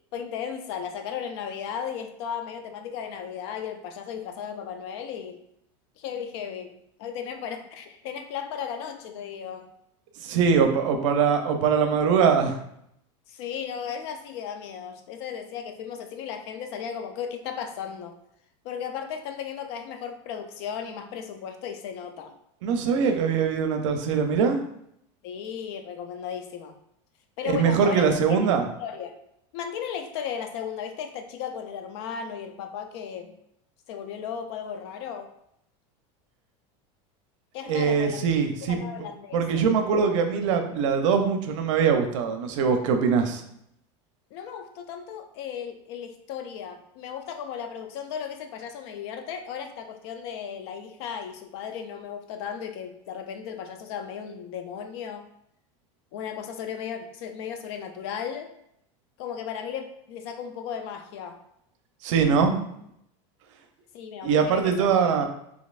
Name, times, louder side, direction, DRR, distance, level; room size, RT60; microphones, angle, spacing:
voice 1, 0.1-5.4 6.0-9.7 13.3-18.1 18.6-22.3 25.2-26.7 27.4-28.1 28.8-29.1 29.5-33.4 33.9-35.3 37.5-38.3 38.7-39.7 44.3-55.3 56.1-58.5 59.2-61.4 63.9-64.9, left 8 dB, 60° left, 6 dB, 0.5 m, -35 dB
voice 2, 10.2-12.6 22.6-24.6 27.4-28.6 37.7-38.8 39.3-43.4 62.0-62.6 64.2-65.3, right 6 dB, 85° right, 5 dB, 0.6 m, -22 dB
4.1 x 3.0 x 2.4 m, 0.75 s
supercardioid pair, 165°, 16 cm